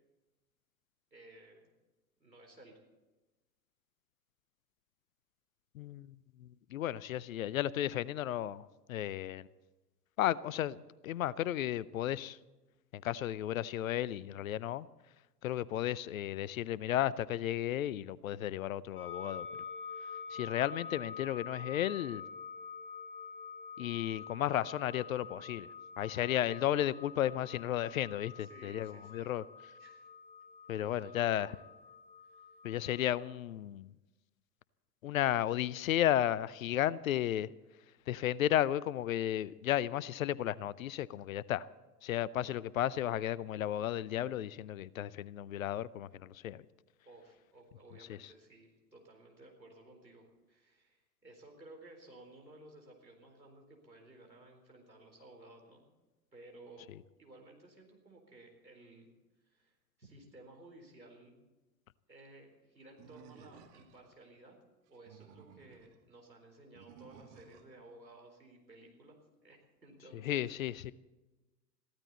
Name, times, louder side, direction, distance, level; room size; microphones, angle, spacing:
voice 1, 1.1-1.7 2.2-2.8 28.4-29.3 29.8-30.0 30.8-31.5 32.3-32.5 47.1-55.9 56.3-59.1 59.5-61.4 62.1-64.5 64.9-70.4, right 2 dB, 85° right, 4.3 m, -56 dB
voice 2, 5.7-9.5 10.2-10.8 11.0-12.4 12.9-14.9 15.4-19.5 20.3-22.3 23.8-25.7 26.0-29.4 30.7-31.5 32.6-33.9 35.0-37.5 38.1-41.7 42.0-46.6 48.1-48.3 56.9-57.0 70.2-70.9, left 12 dB, 55° left, 0.7 m, -34 dB
sound 1, 19.0-33.2, left 5 dB, 20° left, 4.8 m, -47 dB
Animal, 63.0-64.1 64.9-66.0 66.7-67.8, right 7 dB, 45° right, 2.1 m, -56 dB
22.5 x 15.0 x 4.1 m
figure-of-eight pair, 95°, 50 cm